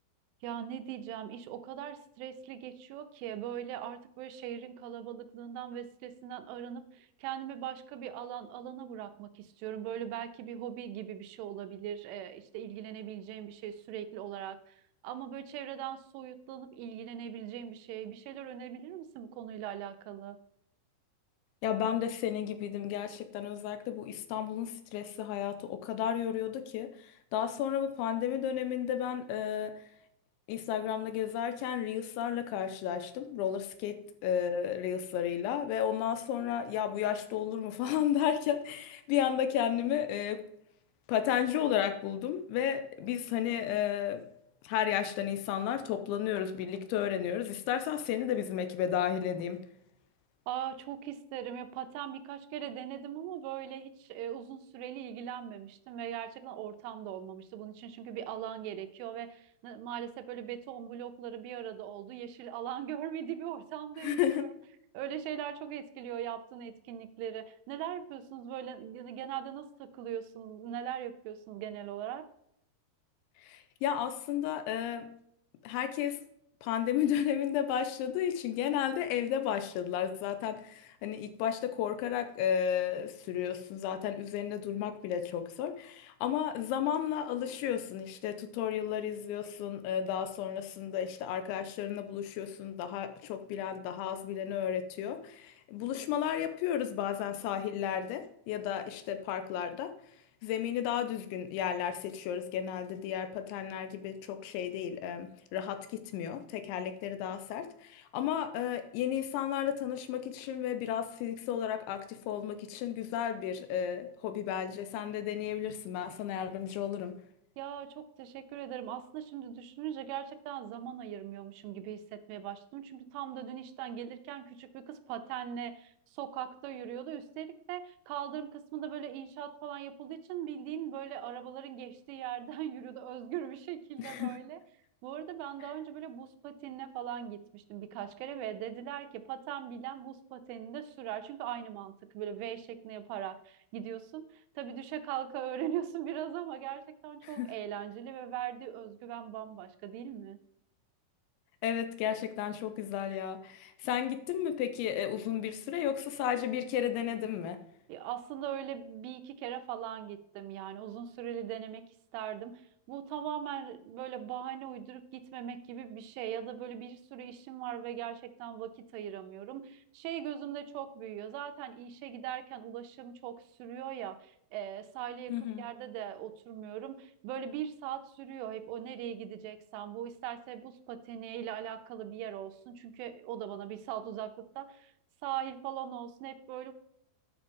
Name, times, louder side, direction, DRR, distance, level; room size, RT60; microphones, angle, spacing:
voice 1, 0.4-20.4 50.5-64.2 64.9-72.3 117.6-134.6 135.0-150.4 157.9-161.8 162.1-184.9 185.2-186.7, right 10 dB, 85° right, 8 dB, 3.2 m, -40 dB
voice 2, 21.6-29.7 30.5-40.4 41.1-44.2 44.6-49.6 64.0-64.5 73.4-75.1 75.6-76.2 76.6-99.9 100.4-117.1 134.0-134.4 147.2-147.5 151.6-157.6 175.3-175.7, left 9 dB, 85° left, 9 dB, 3.0 m, -33 dB
9.3 x 5.3 x 5.2 m, 0.73 s
omnidirectional pair, 5.5 m